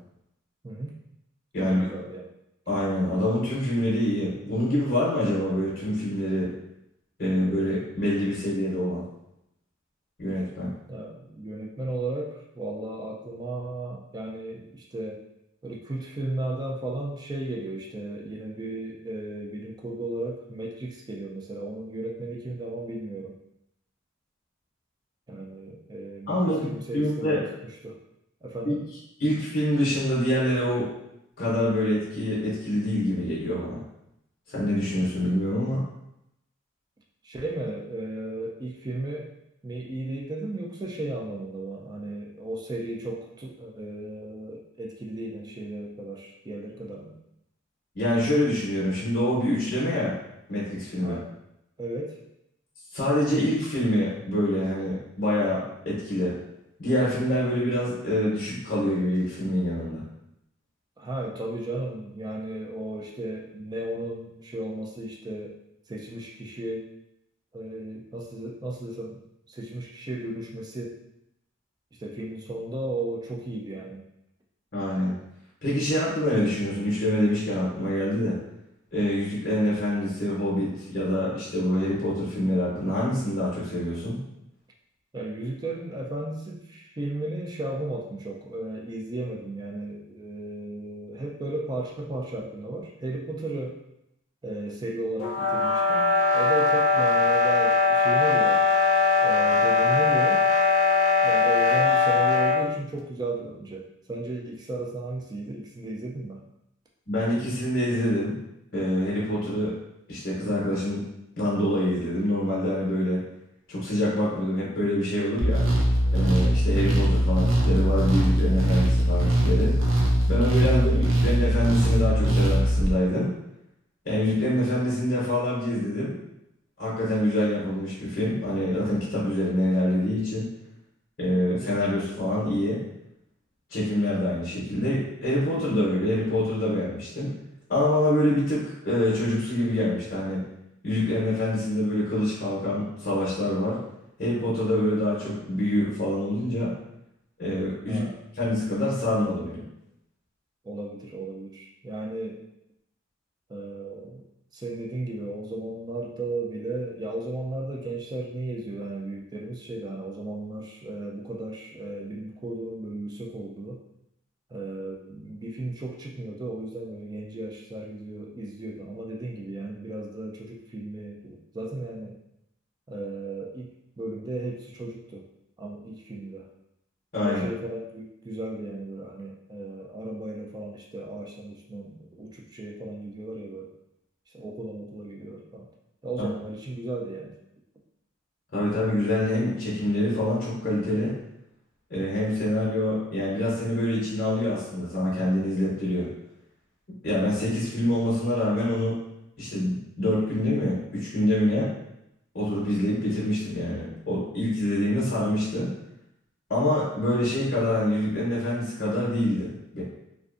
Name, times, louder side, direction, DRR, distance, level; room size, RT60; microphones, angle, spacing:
voice 1, 0.6-1.0 1.6-2.3 10.9-15.2 15.6-23.4 25.3-28.0 28.4-28.8 37.2-39.3 39.6-47.2 51.0-51.3 51.8-52.2 61.0-65.6 65.9-66.9 67.5-69.2 69.5-71.0 72.0-74.0 85.1-93.8 94.4-98.6 99.2-100.5 101.2-106.4 120.8-121.1 147.9-148.2 150.6-152.4 153.5-154.2 154.5-163.8 164.5-172.2 172.9-175.3 175.6-176.5 177.1-183.7 184.3-185.7 186.0-187.3, right 2 dB, 20° right, 0 dB, 0.3 m, -35 dB
voice 2, 1.5-1.9 2.7-6.5 7.2-9.0 10.2-10.7 26.3-27.4 28.6-28.8 29.2-30.9 31.4-33.8 34.5-35.8 47.9-50.1 50.5-51.2 52.9-56.4 56.8-60.1 74.7-75.1 75.6-78.4 78.9-84.2 107.1-108.4 108.7-109.7 110.1-111.0 111.4-113.2 113.7-115.6 116.1-119.8 120.3-123.3 124.0-126.1 126.8-130.5 131.2-132.8 133.7-137.3 137.7-140.4 140.8-143.8 144.2-146.7 147.4-148.0 148.4-149.6 177.1-177.5 186.2-186.3 188.5-191.2 191.9-196.1 197.0-199.0 199.4-201.7 202.3-205.7 206.5-209.8, left 1 dB, 50° left, -7 dB, 0.7 m, -26 dB
sound 1, 95.2-102.7, left 4 dB, 80° left, 0.4 m, -21 dB
sound 2, 115.4-122.9, equal, 85° right, 0.5 m, -21 dB
2.5 x 2.2 x 2.4 m, 0.81 s
head